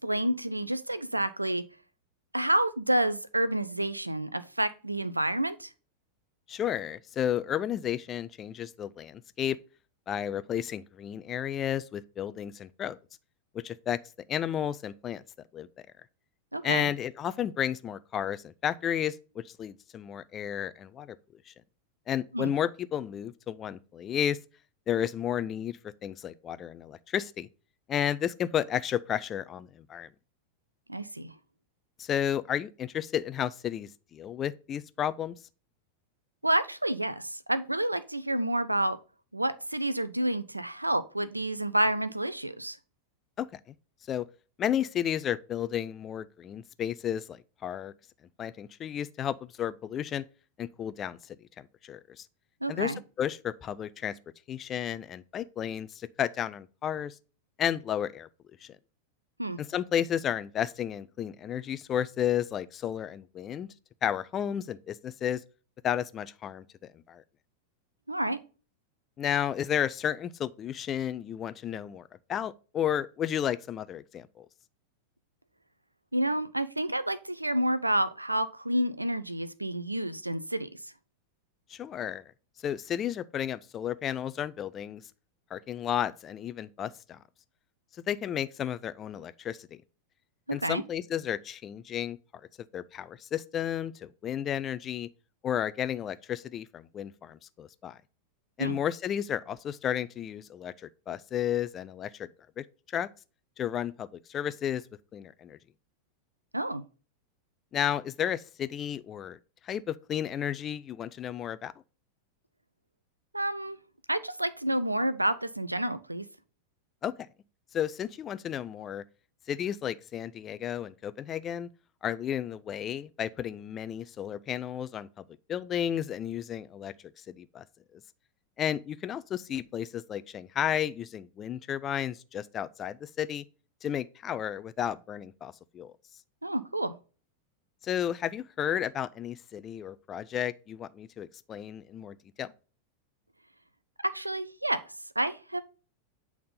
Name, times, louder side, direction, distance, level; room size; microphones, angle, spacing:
voice 1, 0.0-1.6 2.3-5.7 16.5-16.9 22.3-22.5 30.9-31.3 36.4-39.0 39.3-42.8 52.6-53.0 59.4-59.6 68.1-68.4 76.1-80.9 90.5-90.8 98.6-98.8 106.5-106.8 113.3-113.8 114.1-116.3 136.4-137.0 144.0-145.6, right 1 dB, 85° right, 0.4 m, -29 dB
voice 2, 6.5-9.6 10.1-13.0 13.5-14.0 14.3-15.2 15.5-15.7 16.6-21.2 21.5-21.6 22.1-24.4 24.9-27.5 27.9-30.1 32.0-35.4 43.4-43.7 44.1-44.3 44.6-47.9 48.4-50.2 50.6-51.2 51.8-52.3 52.7-54.2 54.5-57.2 57.6-58.3 58.6-58.7 59.6-63.7 64.0-65.4 65.8-66.6 67.1-67.2 69.2-74.5 81.7-82.2 82.6-85.0 85.5-87.2 88.1-89.8 90.5-92.2 92.7-95.1 95.4-98.0 98.6-102.3 102.6-102.7 102.9-103.1 103.6-104.8 105.1-105.6 107.7-109.4 109.6-111.7 117.0-117.1 117.7-119.0 119.5-121.7 122.0-125.2 125.5-126.9 127.3-127.6 127.9-128.0 128.6-133.4 133.8-135.9 137.8-142.5, left 10 dB, 25° left, 0.4 m, -32 dB
8.5 x 3.5 x 4.0 m
figure-of-eight pair, 90°, 0 cm